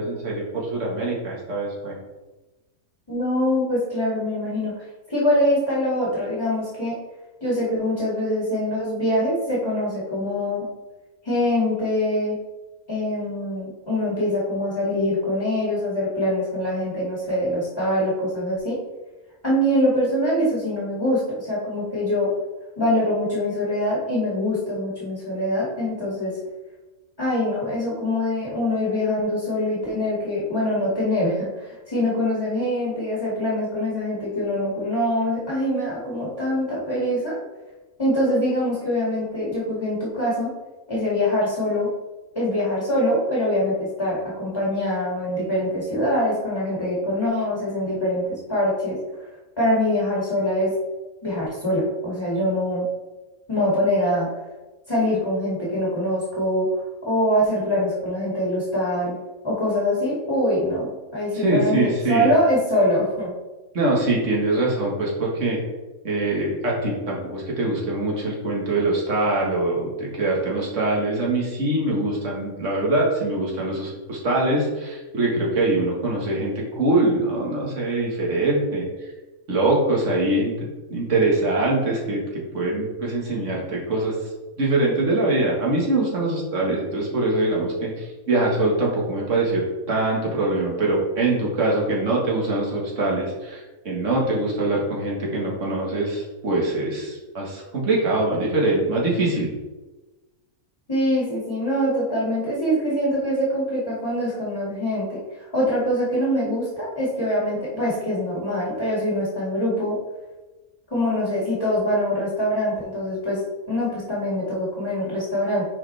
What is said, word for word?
En serio, por Sudamérica esta vez fue. No, pues claro, me imagino. Es que igual ahí está lo otro, digamos que yo sé que muchas veces en los viajes se conoce como gente, em, uno empieza como a salir con ellos, a hacer planes con la gente, no sé, del hostal o cosas así. A mí en lo personal eso sí no me gusta, o sea, como que yo valoro mucho mi soledad y me gusta mucho mi soledad, entonces, ay no, eso como de uno ir viajando solo y tener que, bueno, no tener, sino conocer gente y hacer planes con esa gente que uno no conoce, ay, me da como tanta pereza. Entonces, digamos que obviamente yo creo que en tu caso, ese viajar solo es viajar solo, pero obviamente estar acompañado en diferentes ciudades, con la gente que conoces, en diferentes parches. Para mí viajar sola es viajar solo, o sea, yo no me voy a poner a salir con gente que no conozco o hacer planes con la gente del hostal o cosas así. Uy, no, ahí sí Sí, para sí, mí sí. solo es solo. No, sí, tienes razón, pues porque eh, a ti tampoco es que te guste mucho el cuento del hostal o de quedarte en hostales. A mí sí me gustan, la verdad, sí me gustan los hos- hostales, porque creo que ahí uno conoce gente cool, ¿no? No sé, diferente, locos ahí, int- interesantes, que, que pueden pues enseñarte cosas diferentes de la vida. A mí sí me gustan los hostales, entonces por eso digamos que viajar solo tampoco me pareció tanto problema, pero en tu caso que no te gustan los hostales, que no te gusta hablar con gente que no conoces, pues es más complicado, más diferente, más difícil. Sí, sí, sí, no, totalmente. Sí, es que siento que se complica cuando es con más gente. Otra cosa que no me gusta es que obviamente, pues que es normal, pero si uno está en grupo, como no sé, si todos van a un restaurante, entonces pues no, pues también me toca comer en un restaurante.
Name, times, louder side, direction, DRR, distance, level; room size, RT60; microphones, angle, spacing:
voice 1, 0.0-2.0 61.3-62.3 63.7-65.6 66.0-79.1 79.5-82.2 82.5-84.2 84.6-99.5, right 2 dB, 55° right, -3 dB, 2.0 m, -23 dB
voice 2, 3.1-7.0 7.4-10.6 11.2-12.4 12.9-18.8 19.4-22.3 22.8-26.4 27.2-37.4 38.0-40.5 40.9-41.9 42.3-49.3 49.6-50.7 51.2-52.8 53.5-54.3 54.9-59.2 59.4-63.3 100.9-110.0 110.9-113.4 113.7-115.7, left 1 dB, 15° left, -7 dB, 2.4 m, -24 dB
9.6 x 4.9 x 3.4 m, 1.2 s
omnidirectional pair, 1.6 m